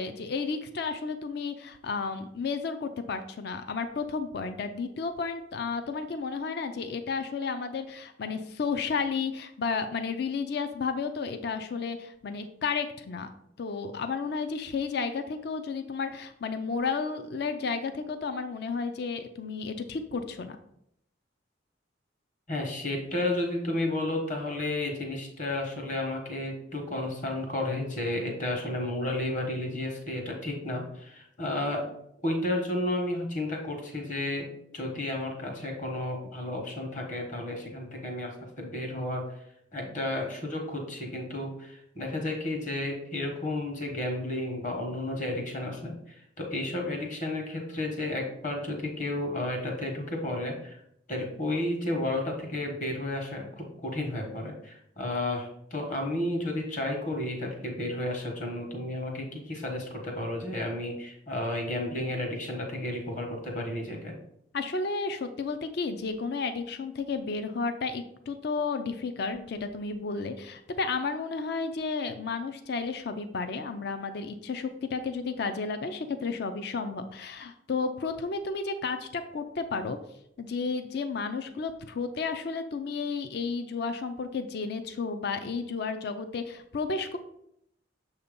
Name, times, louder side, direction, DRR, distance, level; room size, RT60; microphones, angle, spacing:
voice 1, 0.0-13.3 13.6-20.6 64.5-80.0 80.4-87.2, left 4 dB, 55° left, 8 dB, 0.4 m, -32 dB
voice 2, 22.5-31.8 32.2-34.5 34.7-38.3 38.6-39.4 39.7-50.8 51.1-64.2, left 1 dB, 40° left, 1 dB, 1.3 m, -32 dB
6.8 x 2.8 x 5.1 m, 0.75 s
head